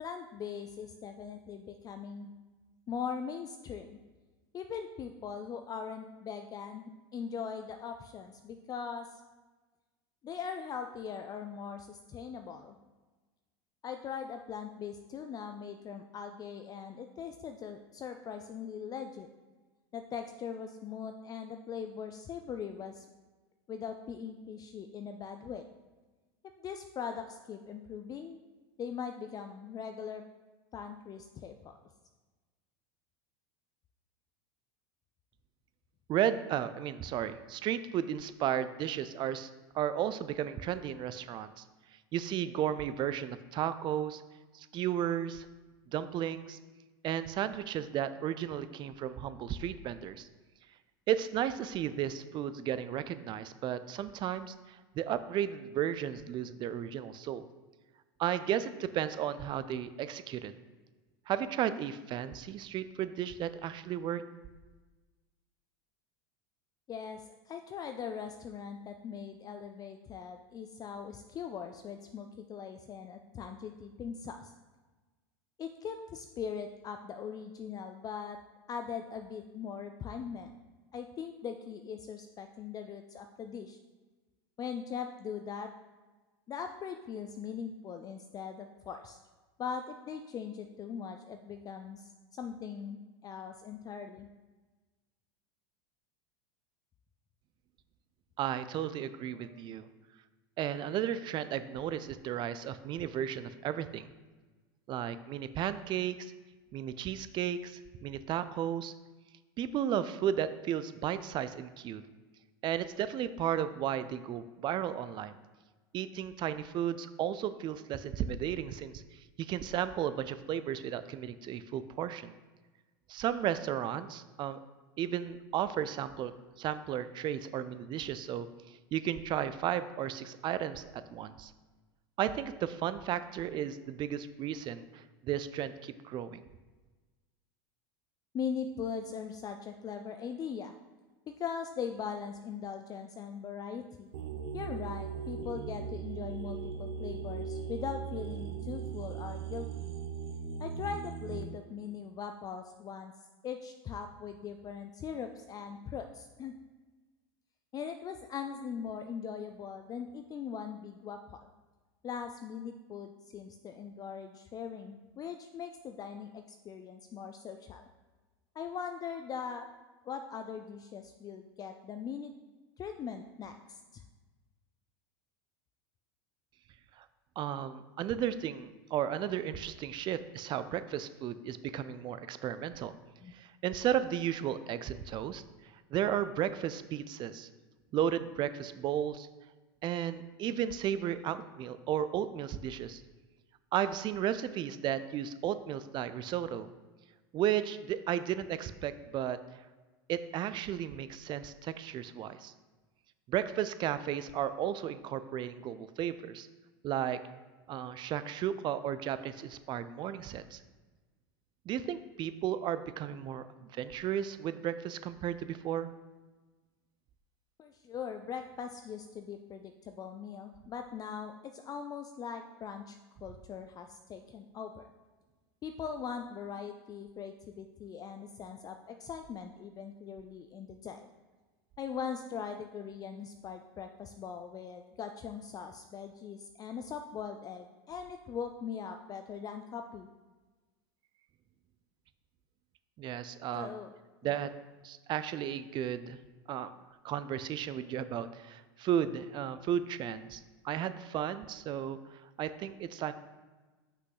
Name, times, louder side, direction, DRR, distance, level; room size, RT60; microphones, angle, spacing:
voice 1, 0.0-2.3 2.9-4.0 4.5-9.2 10.2-12.8 13.8-19.3 19.9-23.1 23.7-25.6 26.6-28.4 28.8-30.2 30.7-31.7 66.9-74.5 75.6-78.4 78.7-80.6 80.9-83.8 84.6-85.7 86.5-89.2 89.6-94.3 138.3-140.7 141.3-144.1 144.5-149.9 150.6-153.1 153.4-156.5 157.7-161.5 162.0-167.8 168.5-169.7 170.1-172.3 172.8-174.0 183.2-183.3 217.6-222.9 223.2-224.8 225.6-231.0 231.8-240.1 243.5-243.9 244.2-244.4, left 7 dB, 30° left, 7 dB, 0.4 m, -41 dB
voice 2, 36.1-39.5 39.7-41.6 42.1-44.2 44.5-45.5 45.9-46.6 47.0-50.3 51.1-57.4 58.2-60.6 61.3-64.2 98.4-99.9 100.6-104.1 104.9-106.3 106.7-108.9 109.6-112.0 112.6-115.3 115.9-119.0 119.4-122.3 123.1-124.6 125.0-126.3 126.6-128.5 128.9-131.5 132.2-136.4 177.0-177.1 177.4-182.9 183.3-185.4 185.9-187.5 187.9-189.3 189.8-193.0 193.7-196.7 197.3-199.4 200.1-202.5 203.3-206.5 206.8-207.2 207.7-210.6 211.7-215.9 243.0-243.8 244.2-244.5 244.8-246.2 246.5-246.7 247.0-253.1, right 10 dB, 40° right, 14 dB, 0.4 m, -34 dB
sound 1, 144.1-151.4, right 6 dB, 75° right, 0.8 m, -38 dB
5.8 x 5.7 x 3.9 m, 1.3 s
hypercardioid pair, 105°, 13 cm